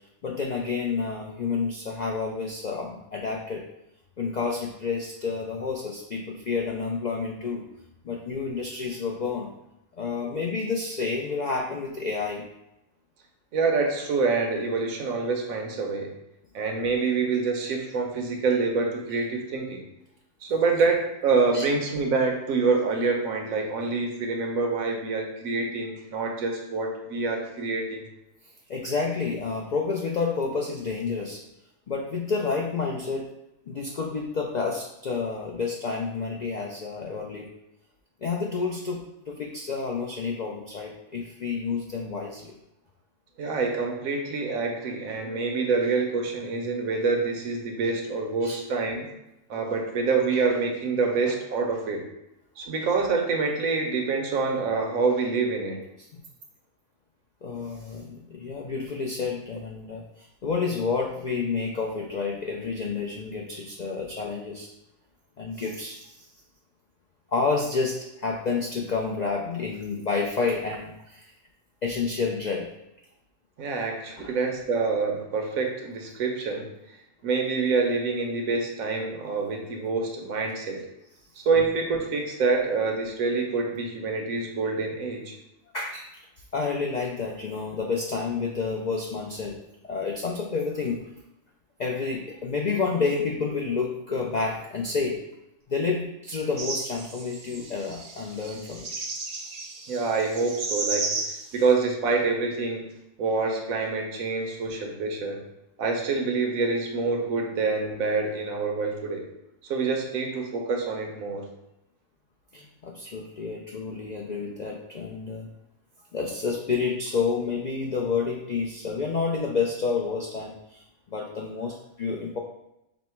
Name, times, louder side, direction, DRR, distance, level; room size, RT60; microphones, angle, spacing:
voice 1, 0.2-3.6 4.2-7.6 8.0-9.5 10.0-12.4 21.5-21.6 28.7-31.4 31.9-33.3 33.7-37.5 38.2-42.5 48.4-48.6 56.1-56.2 57.4-64.7 65.4-66.3 67.3-71.3 71.8-72.7 74.2-74.3 85.7-86.1 86.5-89.5 89.9-91.0 91.8-95.2 95.7-98.9 112.5-115.5 116.1-122.4, left 4 dB, 70° left, 0 dB, 0.4 m, -29 dB
voice 2, 13.5-16.1 16.5-19.8 20.4-28.0 43.4-49.1 49.5-52.0 52.6-55.8 73.6-76.7 77.2-80.8 81.4-85.3 99.9-101.2 101.5-102.9 103.2-105.4 105.8-109.2 109.7-111.4, right 4 dB, 90° right, 2 dB, 1.2 m, -26 dB
sound 1, 96.6-101.6, right 3 dB, 50° right, 0.4 m, -34 dB
5.3 x 2.1 x 4.3 m, 0.86 s
omnidirectional pair, 1.4 m